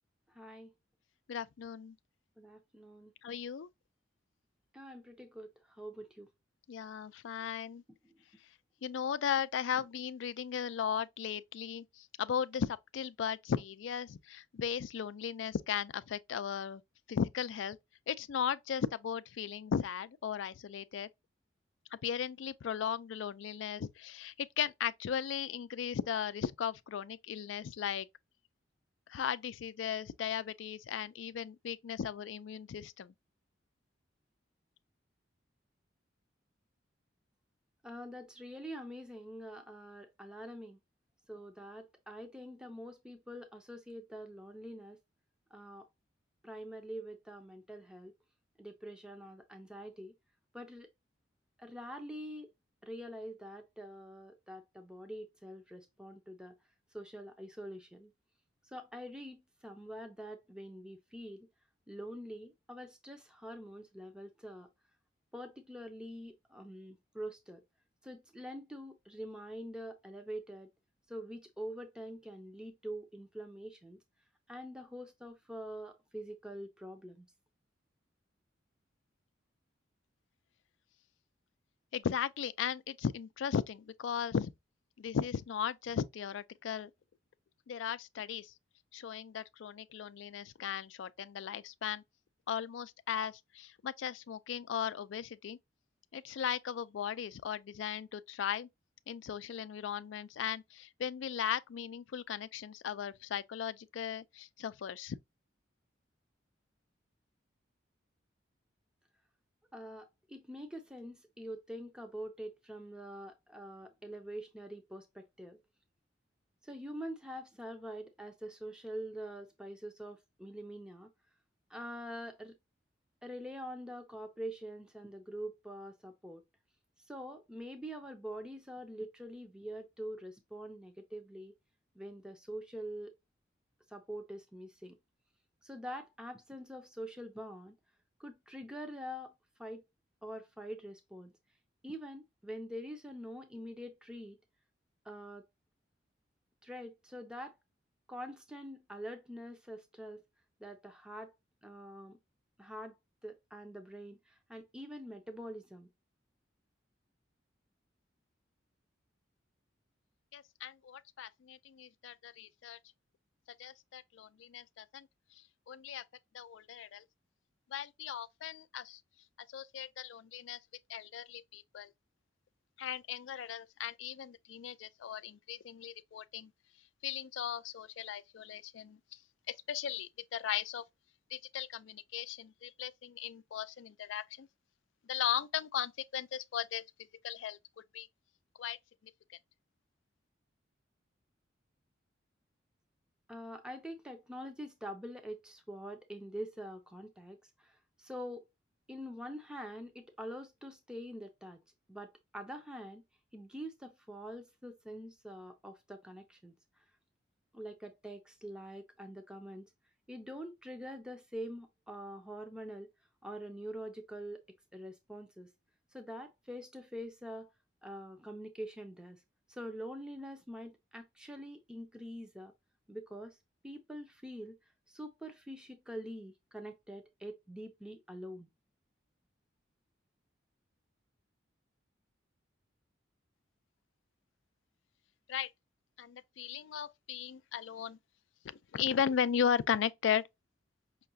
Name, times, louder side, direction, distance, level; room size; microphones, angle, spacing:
voice 1, 0.3-0.7 2.4-3.1 4.7-6.3 8.0-8.1 37.8-40.8 41.3-45.0 45.5-45.9 46.4-48.1 48.6-50.1 50.5-50.9 51.6-52.5 52.8-56.6 56.9-58.1 58.6-61.5 61.9-64.7 65.3-67.6 68.0-70.7 71.1-74.0 74.5-77.3 109.7-115.6 116.6-121.1 121.7-122.5 123.2-126.4 127.1-131.5 131.9-133.1 133.9-135.0 135.6-137.8 138.2-139.3 139.6-139.8 140.2-141.3 141.8-144.4 145.1-145.4 146.6-147.6 148.1-150.2 150.6-151.3 151.6-152.2 152.6-153.0 153.2-155.9 193.3-198.5 198.9-201.6 201.9-203.0 203.3-206.5 207.5-209.6 210.1-212.9 213.2-214.4 214.7-215.5 215.9-217.5 217.8-219.2 219.5-222.5 222.9-223.4 223.6-224.6 224.9-228.5, equal, 5° right, 0.6 m, -45 dB
voice 2, 1.3-2.0 3.2-3.7 6.7-7.8 8.8-16.8 17.1-17.8 18.1-21.1 21.9-28.1 29.1-33.1 81.9-84.5 85.0-86.9 87.7-88.5 88.9-92.0 92.5-95.6 96.1-98.7 99.1-105.2 160.3-162.8 163.5-165.1 165.4-166.1 166.3-167.0 167.7-169.0 169.4-170.6 170.9-171.9 172.8-176.5 177.0-179.0 179.5-180.8 181.3-184.5 185.1-186.8 187.2-187.6 187.9-188.1 188.6-188.8 235.3-235.5 236.0-238.0 238.7-240.2, left 8 dB, 80° left, 0.4 m, -36 dB
5.6 x 2.3 x 2.6 m
head